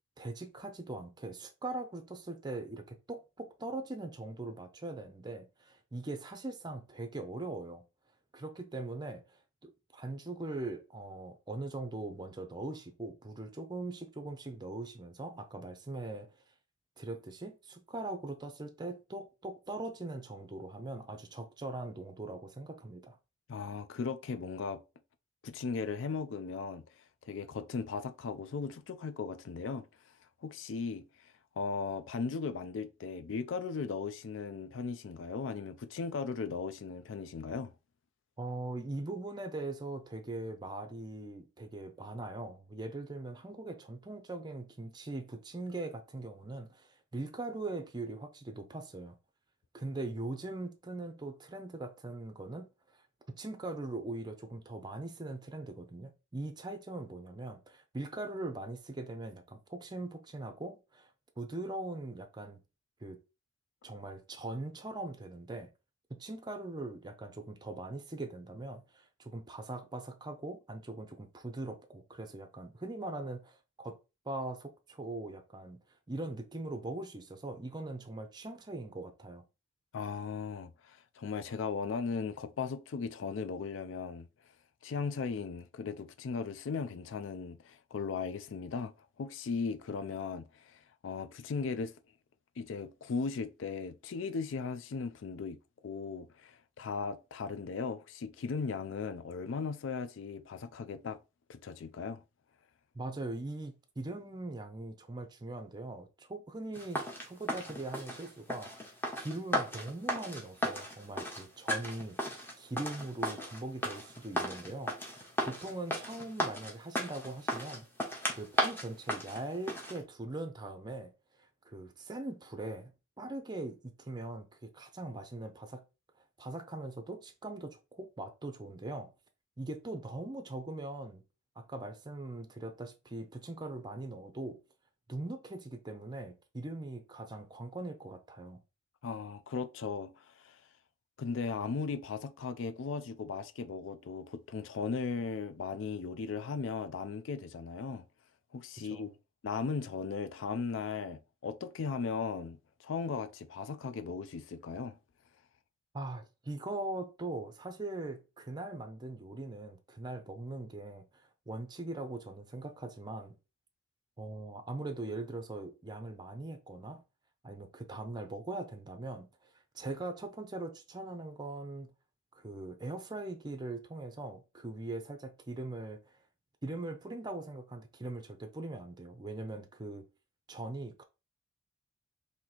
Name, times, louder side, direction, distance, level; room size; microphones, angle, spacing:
voice 1, 0.2-7.8 8.3-16.3 17.0-23.2 38.4-49.1 49.7-52.7 53.3-61.1 61.4-62.6 63.0-63.2 63.8-65.7 66.1-74.0 74.3-75.8 76.1-79.4 102.9-112.2 112.6-117.9 118.3-121.1 121.4-125.8 126.4-129.1 129.6-131.2 131.6-134.6 135.1-138.6 148.9-149.1 155.9-161.1 161.5-163.4 164.2-167.0 167.4-169.5 169.7-171.9 172.3-176.0 176.6-180.1 180.5-181.0, right 2 dB, 20° right, 0.5 m, -41 dB
voice 2, 23.5-24.8 25.4-26.8 27.2-29.8 30.4-31.0 31.6-37.7 79.9-84.3 84.8-88.9 89.2-91.9 92.6-95.6 95.8-101.2 101.5-102.2 139.0-140.6 141.2-148.0 148.5-149.1 149.4-155.0, left 5 dB, 75° left, 0.4 m, -37 dB
sound 1, 106.7-120.0, equal, 10° left, 0.8 m, -35 dB
2.9 x 2.7 x 4.0 m
head